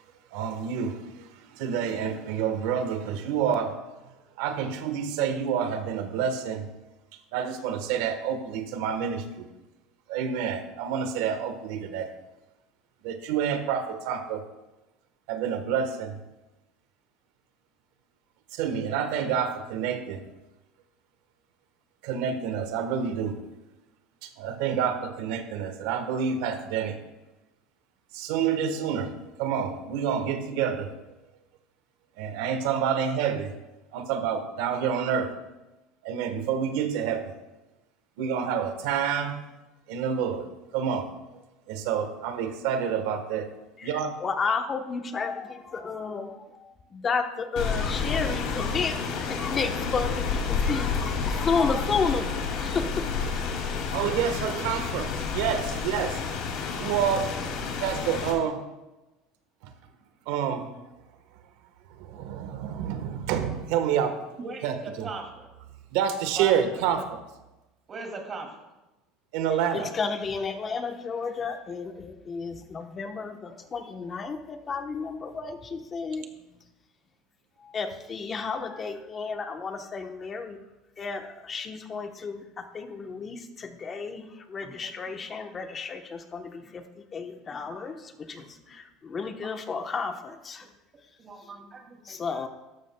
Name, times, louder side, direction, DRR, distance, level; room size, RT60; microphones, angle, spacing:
voice 1, 0.3-3.7 4.4-6.7 7.3-9.4 10.1-12.1 13.0-14.4 15.3-16.1 18.5-20.2 22.0-23.4 24.2-27.0 28.1-29.1 29.4-30.9 32.2-33.5 33.9-35.3 36.0-37.3 38.2-39.4 39.9-40.5 40.7-41.1 41.7-43.5 43.8-44.1 53.9-56.2 56.8-57.3 57.8-58.6 60.3-60.7 62.0-64.2 64.6-65.1 65.9-67.0 69.3-69.9, right 8 dB, 75° right, 7 dB, 1.3 m, -28 dB
voice 2, 43.8-53.1 69.7-76.6 77.6-80.6 81.0-90.7 91.4-91.5 92.0-92.5, left 5 dB, 30° left, 6 dB, 1.0 m, -32 dB
Rain, 47.6-58.3, left 5 dB, 65° left, 2.5 m, -30 dB
voice 3, 64.4-65.5 66.4-66.9 67.9-68.5 84.6-84.8 85.1-85.2 87.7-87.8 91.2-92.2, right 4 dB, 30° right, 2 dB, 2.5 m, -38 dB
13.0 x 12.0 x 2.3 m, 1.0 s
supercardioid pair, 115°, 0 cm